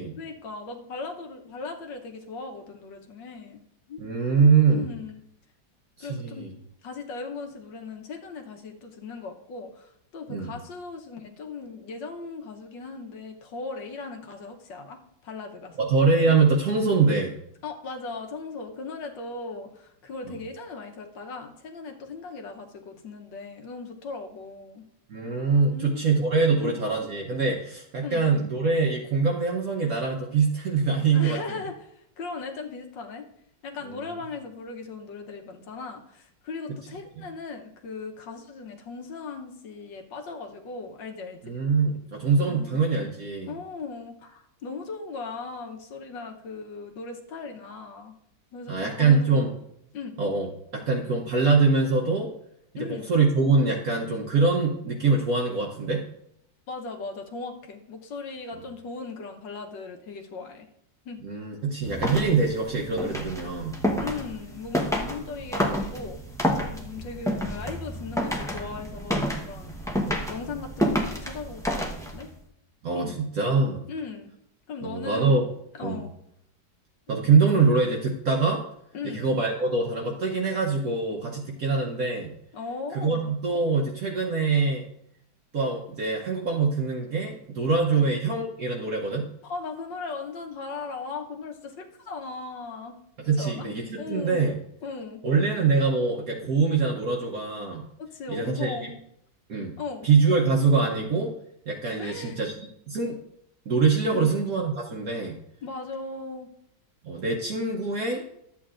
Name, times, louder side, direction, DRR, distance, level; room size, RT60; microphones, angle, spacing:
voice 1, 0.2-3.6 3.9-4.0 4.7-5.2 6.0-6.5 6.8-15.9 17.6-24.8 25.7-26.1 26.5-26.8 28.0-28.3 31.1-33.3 33.6-41.6 42.4-42.8 43.5-48.1 48.5-49.5 49.9-50.2 52.8-53.1 56.7-60.7 61.0-61.2 64.0-66.2 66.7-69.8 70.3-72.3 72.9-73.1 73.9-74.3 74.7-75.3 75.7-76.1 78.9-79.4 82.5-83.3 87.9-88.1 89.4-93.0 93.4-93.7 94.0-94.4 94.8-95.2 98.0-99.0 99.8-100.1 102.0-102.4 104.1-104.3 105.6-106.5, left 4 dB, 70° left, 4 dB, 1.6 m, -38 dB
voice 2, 4.0-4.9 6.0-6.5 10.3-10.5 15.8-17.3 20.3-20.4 25.1-31.6 33.9-34.1 37.2-37.3 41.4-43.5 48.7-49.5 50.2-52.3 52.8-56.0 61.2-63.8 72.8-73.8 74.8-75.5 75.8-76.0 77.1-78.6 79.0-82.3 82.9-84.8 85.5-89.3 93.2-94.6 95.2-97.8 98.3-98.7 99.5-99.7 100.0-101.3 101.7-102.5 102.9-103.2 103.7-105.3 107.0-108.2, right 4 dB, 55° right, 0 dB, 1.2 m, -24 dB
sound 1, 61.8-72.3, equal, 5° left, 0.3 m, -30 dB
12.5 x 8.5 x 2.5 m, 0.77 s
omnidirectional pair, 2.1 m